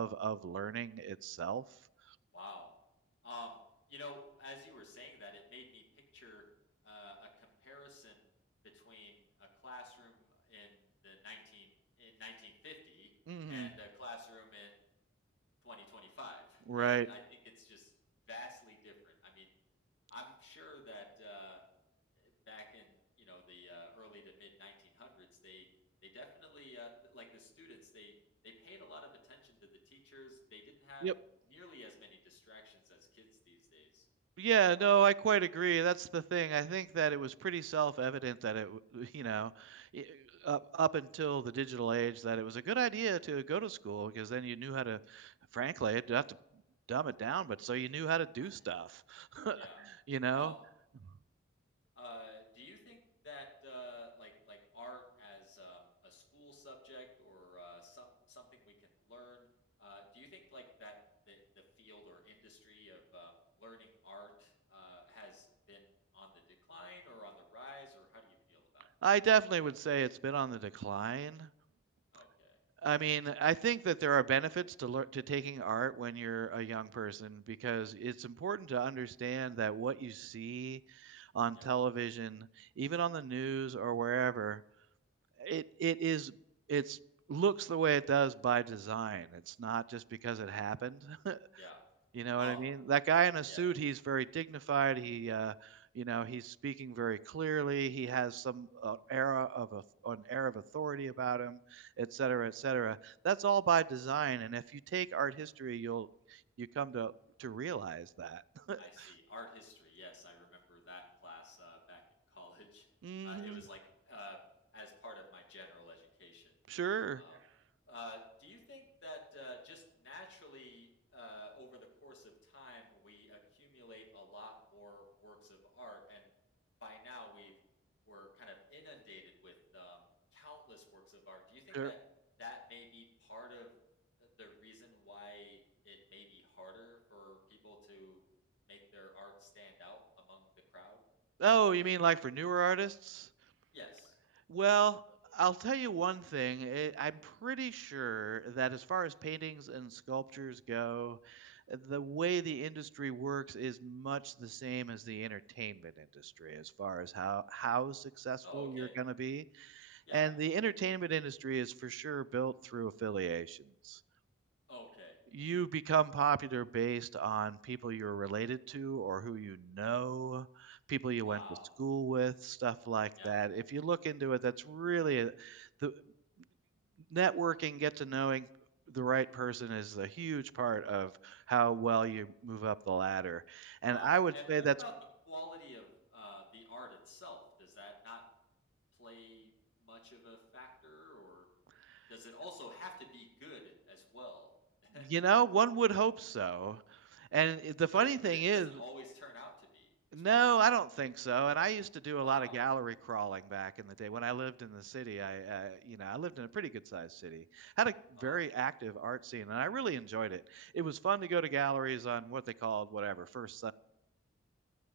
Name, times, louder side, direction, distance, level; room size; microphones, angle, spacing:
voice 1, 0.0-1.6 13.3-13.7 16.7-17.1 31.0-31.1 34.4-46.2 46.9-49.7 50.1-50.5 69.0-71.5 72.8-84.6 85.4-86.3 86.7-87.0 87.3-91.4 92.1-107.1 107.4-109.1 113.0-113.6 116.7-117.2 131.7-131.9 141.4-143.3 144.5-145.0 145.3-164.0 165.3-171.4 171.8-175.9 177.1-178.5 178.9-184.7 195.1-198.7 200.1-213.7, right 8 dB, 85° right, 0.3 m, -34 dB
voice 2, 2.3-2.7 3.2-3.6 3.9-6.4 6.8-8.3 8.6-10.8 11.0-13.1 13.5-14.8 15.6-17.2 17.6-17.9 18.3-19.5 20.1-21.6 22.2-25.7 26.0-28.1 28.4-31.1 31.5-34.1 34.8-35.0 48.4-48.5 49.6-49.8 50.3-50.6 52.0-53.0 53.2-58.7 59.1-59.5 59.8-61.0 61.3-61.4 61.8-63.3 63.6-65.9 66.1-66.4 66.7-68.9 72.1-72.6 81.6-81.7 91.6-91.8 92.3-92.6 93.5-93.7 108.8-112.0 112.3-112.9 113.2-114.4 114.7-116.5 117.1-117.4 117.9-126.3 126.8-127.5 128.1-130.0 130.3-132.0 132.4-133.7 134.2-138.2 138.7-141.0 143.7-144.2 158.4-158.9 160.1-160.3 164.7-165.2 171.2-171.7 173.2-173.4 183.8-184.9 185.3-188.2 189.0-189.5 189.8-191.5 192.1-194.5 194.9-195.1 197.9-200.3 202.2-202.6 208.2-208.4, left 1 dB, 80° left, 2.5 m, -51 dB
13.5 x 8.2 x 5.3 m
head